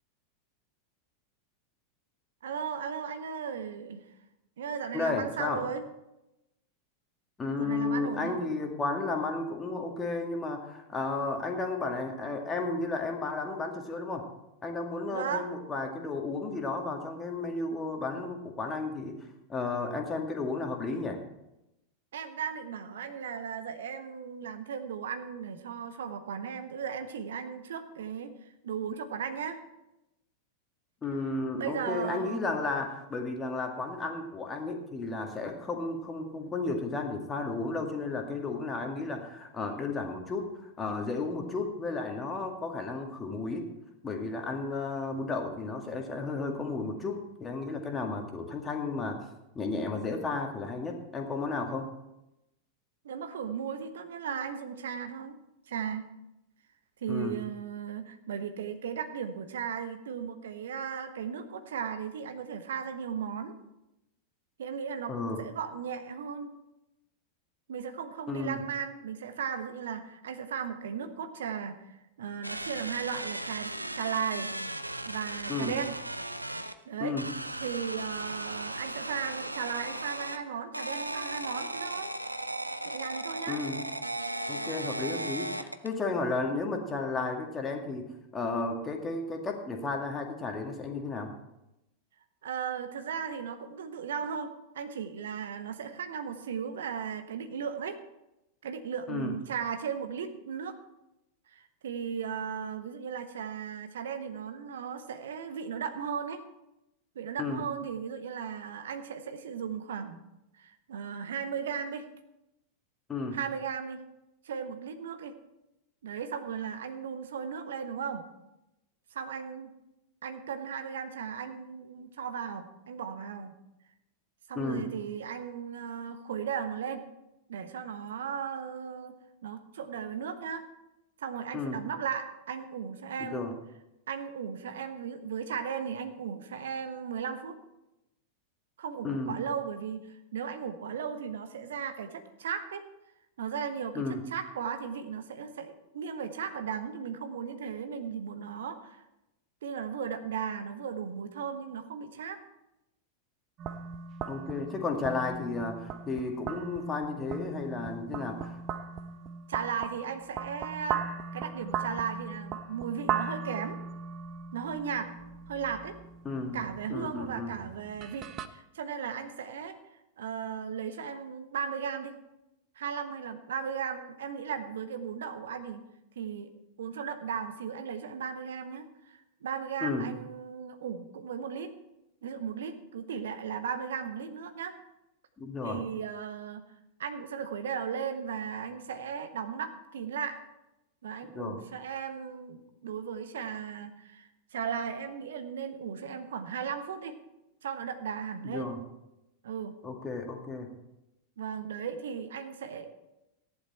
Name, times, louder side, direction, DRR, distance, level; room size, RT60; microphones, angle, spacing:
voice 1, 2.4-4.0 4.6-5.8 7.6-8.4 15.1-15.5 22.1-28.3 28.6-29.6 31.6-32.4 53.0-55.3 55.7-56.1 57.0-63.5 64.6-66.5 67.7-74.5 75.1-76.0 76.5-77.2 77.6-82.1 82.8-83.6 92.4-98.0 98.6-100.8 101.5-106.4 107.1-110.2 110.5-112.1 113.3-114.0 114.4-115.4 116.0-118.3 119.1-119.7 120.2-123.5 124.5-127.0 127.5-129.1 129.4-130.7 131.2-133.5 134.1-137.6 138.8-142.8 143.4-144.0 144.3-149.0 149.6-152.4 159.5-163.8 164.5-165.2 165.5-166.0 166.5-169.8 170.2-172.2 172.8-175.8 176.2-176.5 176.8-181.7 182.2-184.8 185.6-186.6 187.0-190.4 191.0-197.2 197.6-198.7 199.4-199.8 201.4-202.9, right 7 dB, 60° right, 9 dB, 1.1 m, -36 dB
voice 2, 4.9-5.6 7.4-14.3 14.6-19.2 19.5-21.2 31.0-43.7 44.0-49.2 49.6-51.9 57.1-57.4 65.1-65.4 68.3-68.6 75.5-75.7 77.0-77.2 83.5-83.8 84.5-91.3 99.1-99.3 107.4-107.6 113.1-113.4 124.6-124.9 131.5-131.8 133.2-133.6 139.0-139.4 143.9-144.2 154.3-158.6 166.2-166.6 166.9-167.5 179.8-180.1 185.4-185.8 191.4-191.6 198.4-198.8 199.8-200.7, left 3 dB, 20° left, 3 dB, 2.1 m, -33 dB
sound 1, 72.4-76.7 77.2-80.4 80.7-85.9, right 1 dB, 85° right, 0.5 m, -36 dB
sound 2, 153.6-168.5, right 7 dB, 35° right, 0.7 m, -38 dB
14.0 x 11.0 x 4.3 m, 0.90 s
figure-of-eight pair, 90°, 0 cm